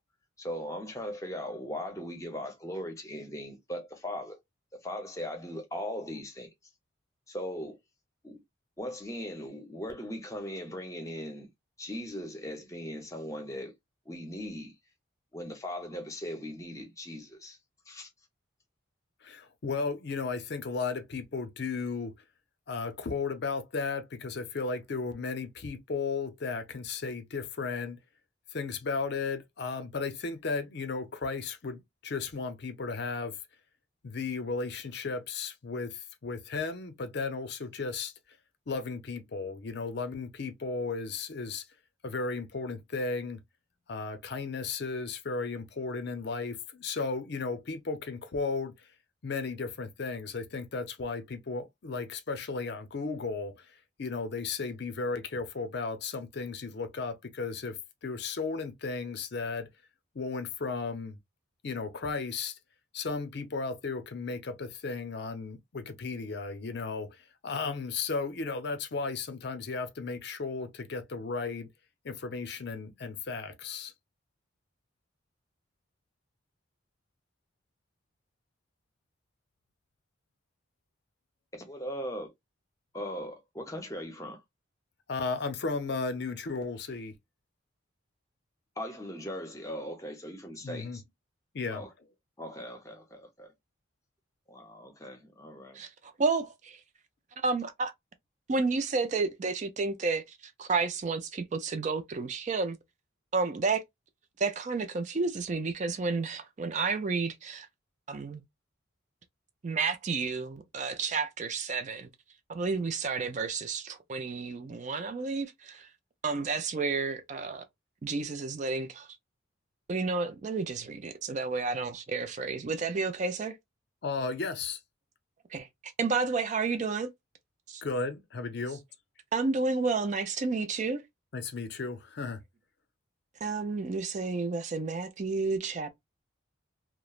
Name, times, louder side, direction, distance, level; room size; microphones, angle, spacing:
voice 1, 0.4-4.4 4.8-6.5 7.3-7.8 8.2-8.4 8.8-11.5 11.8-13.7 14.1-14.7 15.3-17.6 17.9-18.1 81.5-82.3 82.9-84.4 88.8-91.0 91.7-91.9 92.4-93.5 94.5-95.8, equal, 15° left, 0.7 m, -39 dB
voice 2, 19.2-22.1 22.7-28.0 28.5-33.4 34.0-38.1 38.7-41.7 42.0-43.4 43.9-48.9 49.2-53.7 54.0-59.7 60.1-61.2 61.6-62.6 62.9-67.2 67.4-71.7 72.0-73.9 85.1-87.1 90.6-91.0 91.5-91.8 124.0-124.8 127.8-128.8 131.3-132.4, left 4 dB, 55° left, 0.5 m, -35 dB
voice 3, 95.7-96.8 97.4-97.9 98.5-102.8 103.3-103.8 104.4-107.7 108.1-108.4 109.6-112.1 112.5-115.9 116.2-117.6 118.0-119.1 119.9-123.6 125.5-127.1 127.7-127.8 129.3-131.0 133.4-135.9, right 4 dB, 35° right, 0.4 m, -31 dB
3.0 x 2.0 x 2.3 m
head